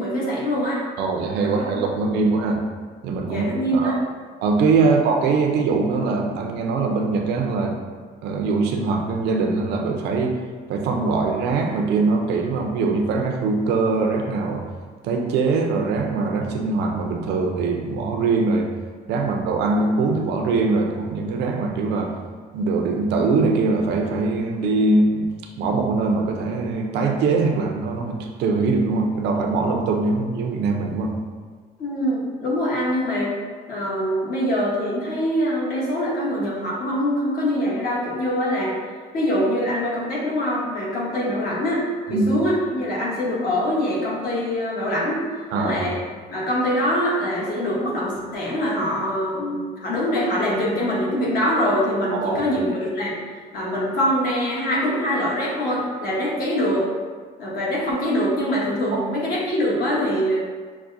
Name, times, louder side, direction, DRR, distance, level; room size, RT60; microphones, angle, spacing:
voice 1, 0.0-0.8 1.5-1.7 2.1-2.2 3.3-4.0 31.8-33.3 33.7-38.8 39.1-45.2 45.5-46.0 46.3-53.2 53.5-56.9 57.4-60.4, equal, 60° left, -5 dB, 1.1 m, -24 dB
voice 2, 1.0-2.6 3.0-3.4 3.7-4.0 4.4-7.8 8.2-10.4 10.7-14.6 15.0-18.7 19.1-22.1 22.5-25.3 25.6-31.1 42.1-42.3 45.5-45.8 52.1-52.4 58.9-59.2, right 3 dB, 80° right, 2 dB, 0.5 m, -22 dB
5.9 x 2.1 x 2.6 m, 1.5 s
cardioid pair, 110°, 17 cm